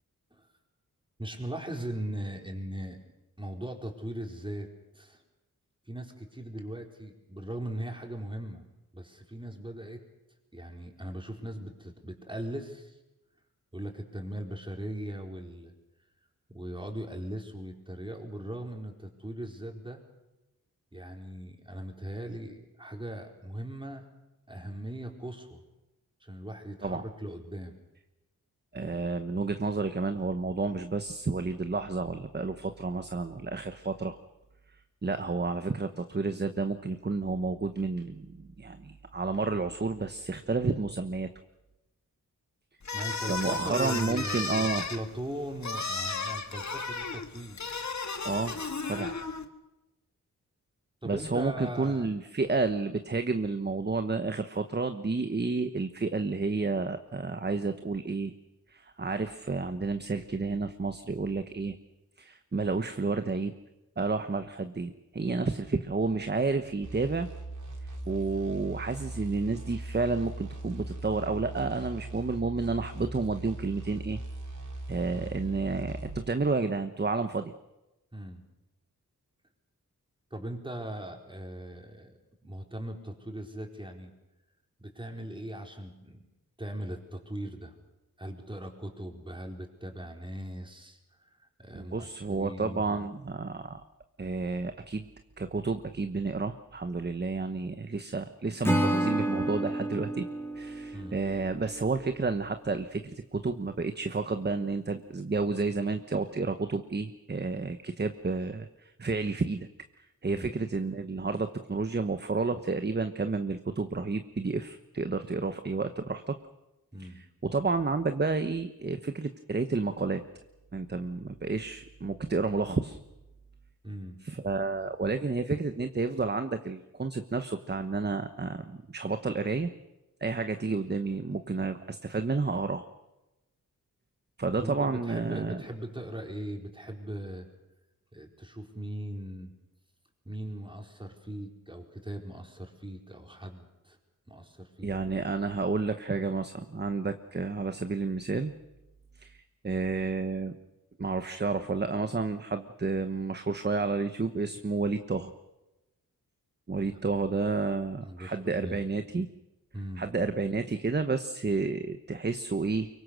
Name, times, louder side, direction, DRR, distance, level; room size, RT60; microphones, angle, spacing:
voice 1, 1.2-3.0 3.4-4.7 4.9-5.2 5.9-8.6 8.9-10.0 10.5-12.9 13.7-15.7 16.5-20.0 20.9-24.1 24.5-25.6 26.2-27.7 42.9-47.6 49.0-49.1 51.0-52.1 75.1-75.4 78.1-78.4 80.3-82.1 82.4-84.1 84.8-86.2 86.6-87.7 88.2-93.1 100.9-101.2 110.3-110.5 116.9-117.2 123.8-124.2 134.6-137.5 138.1-139.5 140.2-144.0 144.3-144.9 156.8-156.9 158.0-158.9 159.7-160.1, right 1 dB, 15° right, 3 dB, 4.4 m, -39 dB
voice 2, 28.7-34.2 35.0-41.3 43.3-44.9 48.2-48.6 48.9-49.1 51.0-58.3 58.7-61.8 62.2-63.5 64.0-67.3 68.1-74.2 74.9-77.5 91.7-93.8 94.2-95.1 95.4-100.3 100.5-109.7 110.0-116.4 117.0-120.2 120.7-123.0 124.2-129.7 130.2-132.9 134.4-135.6 144.8-148.5 149.2-150.5 151.0-155.3 156.7-159.3 160.0-162.9, right 3 dB, 30° right, 9 dB, 1.2 m, -31 dB
sound 1, 42.8-49.5, left 4 dB, 55° left, 1.9 m, -34 dB
sound 2, 66.8-76.3, right 2 dB, 60° right, 5.0 m, -40 dB
Acoustic guitar / Strum, 98.6-101.8, right 1 dB, 5° left, 4.1 m, -30 dB
24.5 x 23.5 x 6.7 m, 0.99 s
wide cardioid pair, 75°, 34 cm